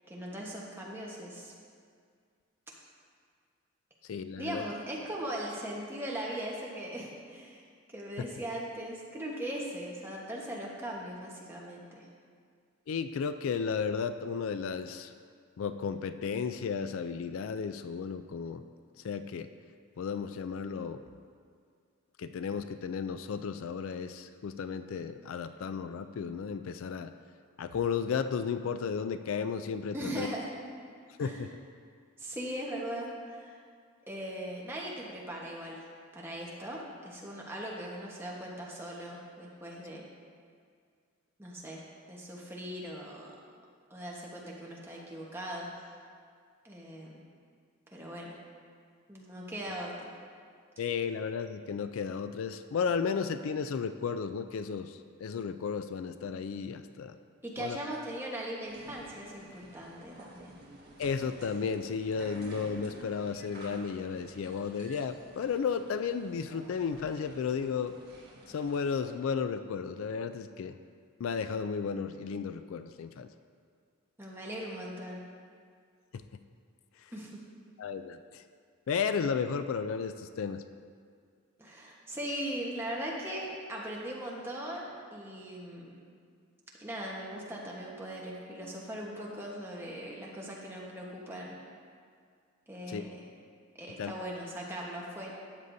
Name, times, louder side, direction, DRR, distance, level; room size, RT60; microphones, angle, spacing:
voice 1, 0.1-1.5 4.4-7.6 7.9-12.0 29.9-30.5 31.2-31.5 32.2-33.6 34.1-35.8 36.1-40.0 41.4-41.8 42.1-43.3 43.9-45.9 46.6-47.2 47.9-48.4 49.1-50.1 57.4-60.5 74.2-75.2 77.1-77.4 81.6-85.9 86.8-91.6 92.7-93.3 93.8-95.3, right 1 dB, 10° right, -4 dB, 1.1 m, -39 dB
voice 2, 4.1-4.6 8.2-8.3 12.9-15.1 15.6-18.6 19.0-19.5 20.0-21.0 22.2-27.1 27.6-30.3 31.2-31.5 50.8-57.1 57.6-57.8 61.0-67.9 68.5-70.7 71.2-73.3 76.1-76.2 77.8-78.4 78.9-80.6 92.9-93.0 94.0-94.1, left 6 dB, 70° left, 10 dB, 0.3 m, -33 dB
sound 1, 58.7-69.1, right 1 dB, 50° right, 1.5 m, -51 dB
12.5 x 8.2 x 2.7 m, 2.1 s
head